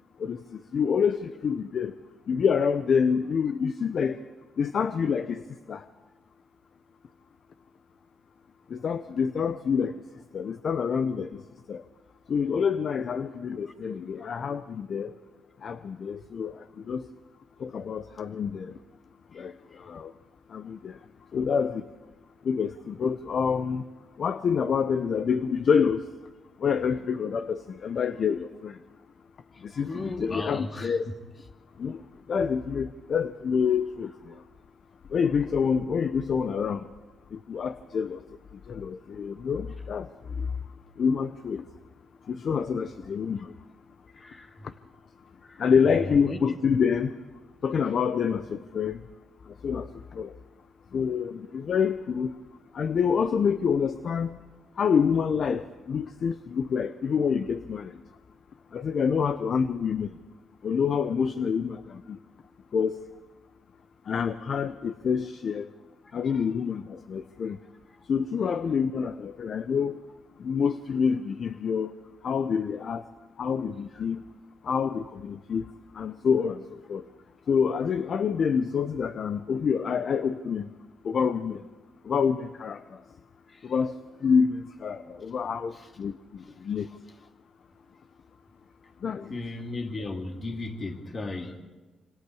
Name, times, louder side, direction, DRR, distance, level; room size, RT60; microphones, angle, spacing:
voice 1, 0.2-1.9 2.3-4.2 4.6-5.4 5.7-5.8 8.7-9.9 10.3-11.4 11.7-11.8 12.3-15.1 15.6-17.1 17.6-18.7 19.3-20.1 20.5-21.0 21.3-21.9 22.4-23.8 24.2-26.1 26.6-28.8 29.6-31.1 31.8-32.0 32.3-34.3 35.1-36.9 37.3-38.2 38.7-40.1 40.4-40.5 41.0-41.6 42.3-43.5 45.6-47.2 47.6-49.0 49.6-50.3 50.9-52.4 52.7-54.4 54.8-57.9 58.7-60.1 60.6-62.2 62.7-63.0 64.1-65.7 66.1-67.6 68.1-70.0 70.4-71.9 72.2-73.0 73.4-74.2 74.6-75.7 75.9-76.6 76.9-77.0 77.5-80.7 81.0-81.6 82.1-82.8 83.6-86.2 86.6-86.9 89.0-89.4, left 6 dB, 55° left, 11 dB, 0.7 m, -27 dB
voice 2, 19.3-19.8 29.5-31.1 44.1-44.6 45.4-46.4 66.0-66.4 83.5-83.7 85.7-85.9 86.4-86.5 89.3-91.6, left 2 dB, 35° left, 4 dB, 2.7 m, -37 dB
26.5 x 25.5 x 4.9 m, 1.2 s
cardioid pair, 90°, 0 cm